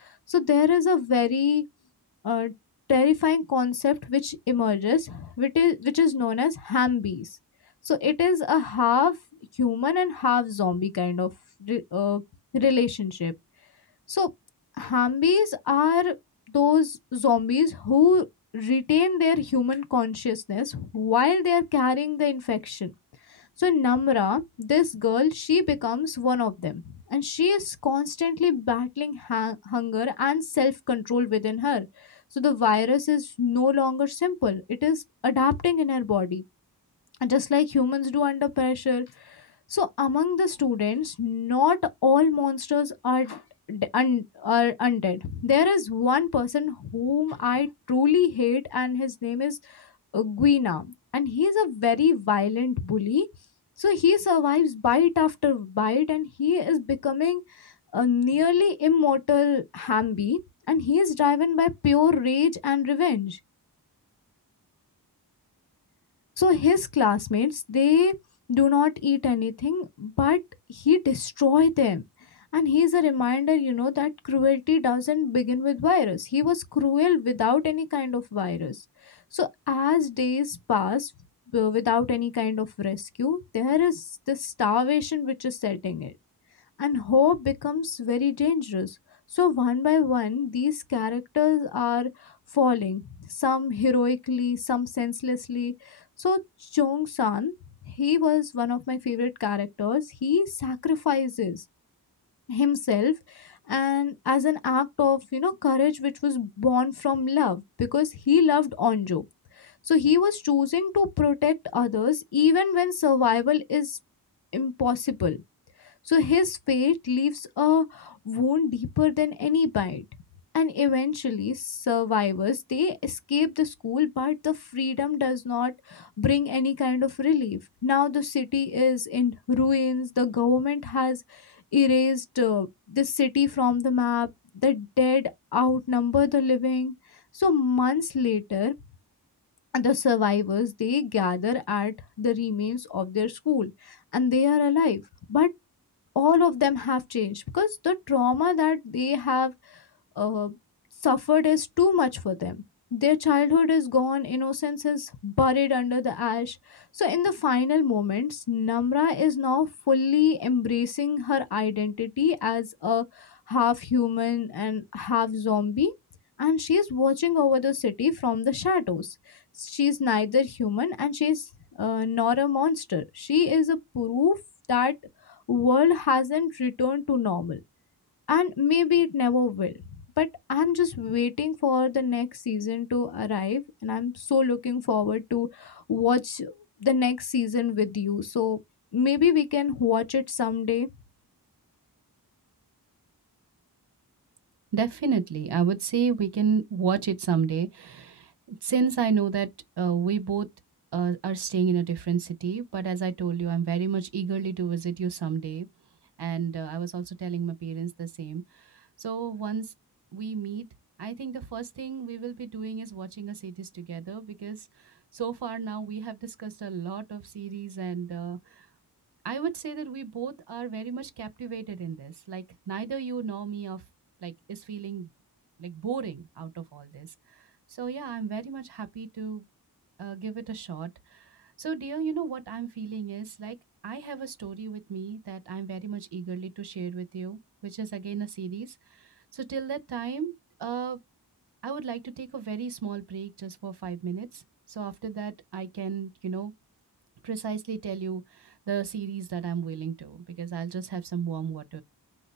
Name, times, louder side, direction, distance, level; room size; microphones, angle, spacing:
voice 1, 0.3-1.6 2.2-2.5 2.9-7.3 7.8-9.1 9.6-11.3 11.6-12.2 12.5-13.3 14.1-14.3 14.8-16.1 16.5-18.3 18.5-22.9 23.6-26.8 27.1-31.9 32.3-36.4 37.2-39.4 39.7-43.4 43.7-49.8 50.1-53.3 53.8-57.4 57.9-60.4 60.7-63.4 66.4-68.2 68.5-70.4 70.7-72.0 72.5-78.8 79.3-81.1 81.5-86.1 86.8-89.0 89.3-92.1 92.5-93.0 93.4-95.7 96.2-96.4 96.7-97.5 98.0-101.6 102.5-109.3 109.9-114.0 114.5-115.4 116.1-120.0 120.5-131.4 131.7-134.3 134.6-136.9 137.3-138.7 139.7-143.7 144.1-145.0 145.3-145.5 146.2-149.5 150.2-150.6 151.0-152.6 152.9-156.6 156.9-165.9 166.4-169.1 169.6-171.5 171.8-174.4 174.7-174.9 175.5-177.6 178.3-179.7 180.2-186.5 186.8-188.6 188.9-190.9, left 7 dB, 70° left, 0.6 m, -24 dB
voice 2, 194.7-199.5 199.8-200.5 200.9-205.7 206.2-208.4 209.0-209.7 210.1-210.7 211.0-214.6 215.1-218.7 219.2-223.8 224.2-225.1 225.6-227.1 227.8-229.4 230.0-230.9 231.6-233.6 233.8-238.7 239.3-240.3 240.6-241.0 241.6-244.4 244.7-246.5 247.2-251.8, right 6 dB, 75° right, 0.6 m, -31 dB
4.8 x 2.1 x 3.9 m
wide cardioid pair, 50°, 40 cm